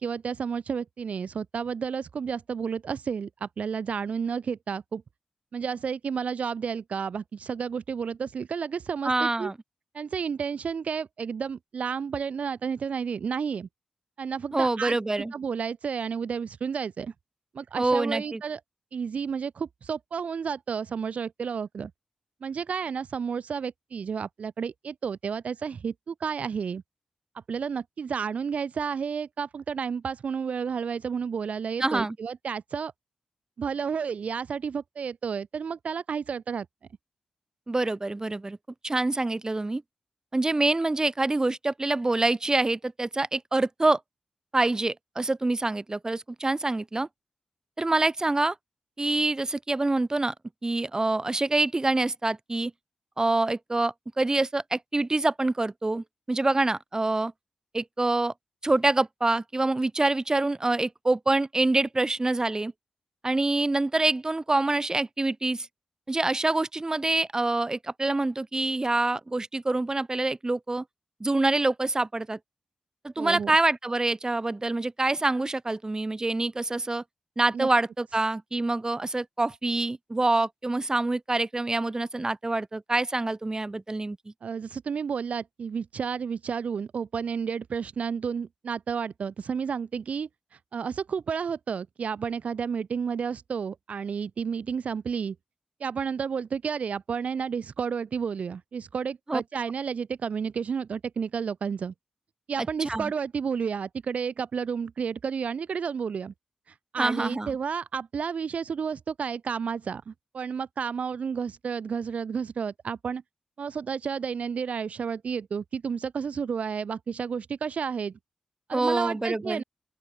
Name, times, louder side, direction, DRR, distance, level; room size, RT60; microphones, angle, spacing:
voice 1, 0.0-5.0 5.5-9.5 9.9-13.7 14.2-15.0 15.3-17.1 17.5-18.6 18.9-21.9 22.4-26.8 27.5-32.9 33.6-36.7 73.2-73.5 77.5-77.7 84.4-90.3 90.7-95.4 95.8-101.9 102.5-106.3 106.7-113.2 113.6-118.1 118.7-119.6, right 6 dB, 70° right, 0.8 m, -31 dB
voice 2, 9.0-9.5 14.5-15.3 17.8-18.4 31.8-32.1 37.7-38.6 38.8-39.8 40.3-44.0 44.5-47.1 47.8-48.5 49.0-50.3 50.6-52.7 53.2-57.3 57.7-58.3 58.6-62.7 63.2-65.7 66.1-70.8 71.2-72.4 73.0-77.0 77.4-84.2 99.3-99.4 102.6-103.1 107.0-107.5 118.7-119.6, right 2 dB, 30° right, 1.1 m, -26 dB
open air
supercardioid pair, 45°, 2 cm